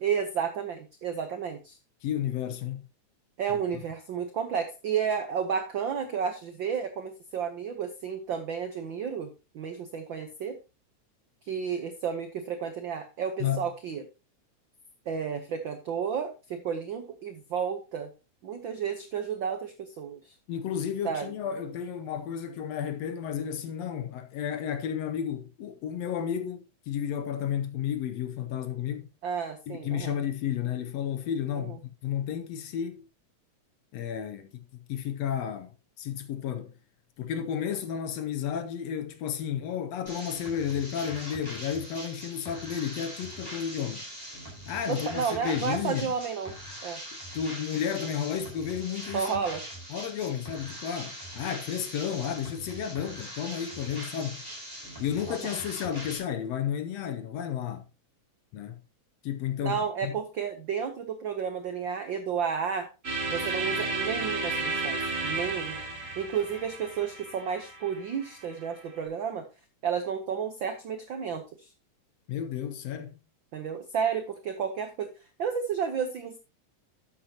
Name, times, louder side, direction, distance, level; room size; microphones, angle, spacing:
voice 1, 0.0-1.8 3.4-9.3 9.5-10.6 11.5-14.0 15.1-18.1 18.4-20.3 21.0-21.3 29.2-30.2 31.6-31.7 44.9-46.5 46.8-47.0 49.1-49.6 53.9-54.0 55.3-55.5 59.6-62.9 63.3-65.8 66.2-69.4 69.8-71.7 73.5-75.1 75.4-76.4, right 7 dB, 75° right, 1.1 m, -32 dB
voice 2, 2.0-2.9 3.5-3.6 13.4-13.7 20.5-29.1 29.7-33.0 33.9-36.7 37.2-44.0 44.6-46.2 47.3-49.4 49.9-54.4 55.0-57.9 58.5-58.8 59.2-60.2 72.3-73.2, left 9 dB, 70° left, 1.7 m, -32 dB
sound 1, 40.1-56.2, equal, 5° right, 4.2 m, -42 dB
sound 2, 63.0-69.0, right 3 dB, 30° right, 3.3 m, -33 dB
11.5 x 8.4 x 2.9 m
omnidirectional pair, 3.4 m